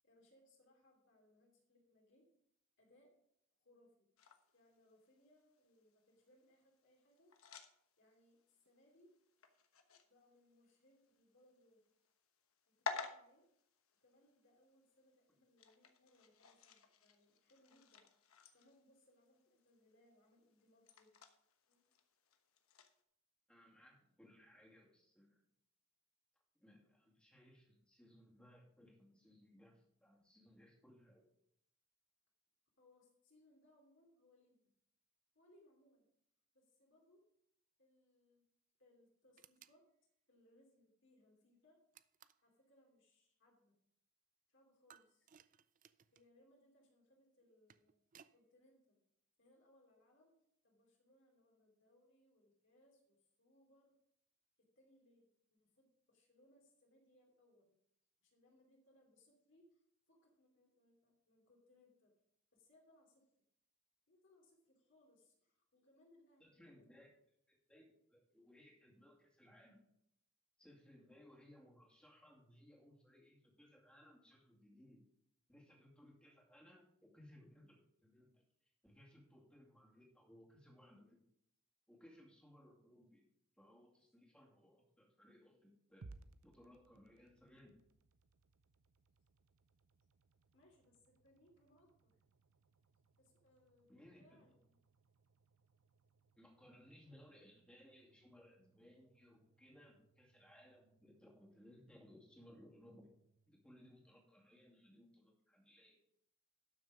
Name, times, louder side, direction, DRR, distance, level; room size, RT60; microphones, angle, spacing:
voice 1, 0.0-2.2 2.8-3.1 3.6-4.0 4.5-7.3 8.0-9.1 10.1-11.8 12.7-13.4 14.0-18.0 18.5-21.1 21.7-21.8 32.8-34.6 35.3-36.0 36.5-37.2 37.8-38.4 38.8-39.8 40.3-41.8 42.4-43.7 44.5-45.3 46.1-48.0 48.3-49.0 49.4-50.3 50.6-53.9 54.6-57.8 58.2-59.8 60.1-62.1 62.5-63.2 64.1-66.8 90.5-92.1 93.2-94.7, left 1 dB, 55° left, -2 dB, 2.7 m, -71 dB
sound 1, 4.2-23.0, left 4 dB, 70° left, 1.1 m, -54 dB
voice 2, 23.5-25.4 26.5-31.3 66.4-67.1 67.5-67.8 68.1-69.8 70.6-75.0 75.5-81.2 81.9-83.3 83.6-86.1 86.4-87.8 93.9-94.5 96.4-103.1 103.5-106.0, left 1 dB, 5° left, -2 dB, 2.4 m, -64 dB
sound 2, 39.4-39.8 41.9-42.5 44.9-46.3 47.4-48.4, right 8 dB, 35° right, 0.3 m, -65 dB
sound 3, 86.0-104.2, right 3 dB, 70° right, 0.7 m, -67 dB
12.0 x 6.4 x 5.0 m, 0.73 s
head